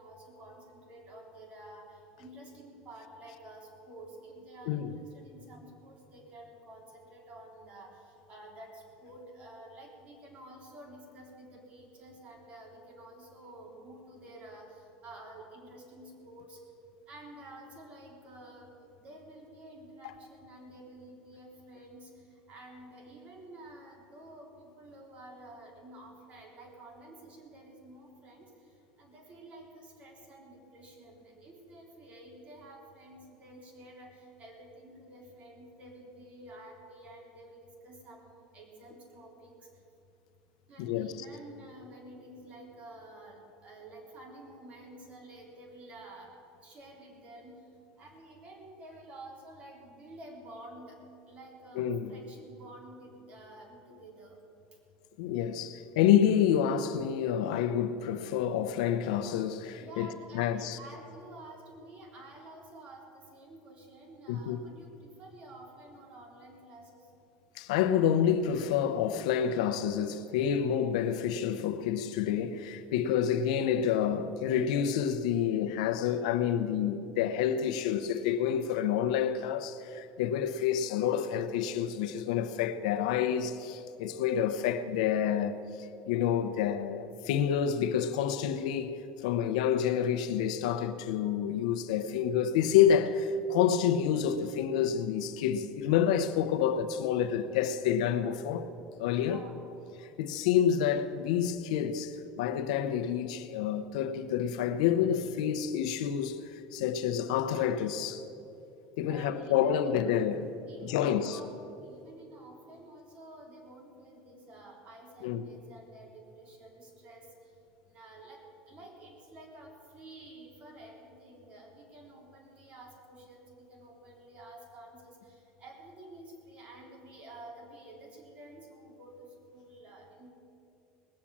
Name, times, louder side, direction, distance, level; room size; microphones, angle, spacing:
voice 1, 0.0-16.6 17.1-18.7 19.0-28.5 29.0-39.5 40.7-46.3 46.6-47.6 48.0-51.0 51.3-54.4 59.8-67.1 99.2-99.6 109.0-109.9 110.7-111.5 111.8-117.3 117.9-130.3, right 1 dB, 35° right, 3.6 m, -50 dB
voice 2, 40.8-41.1 51.8-52.1 55.2-60.1 60.3-60.8 64.3-64.6 67.5-88.9 89.2-98.7 99.0-99.4 100.0-108.3 109.0-110.5 110.8-111.4 115.2-115.5, left 9 dB, 90° left, 0.8 m, -28 dB
19.5 x 7.4 x 8.6 m
supercardioid pair, 130°, 4 cm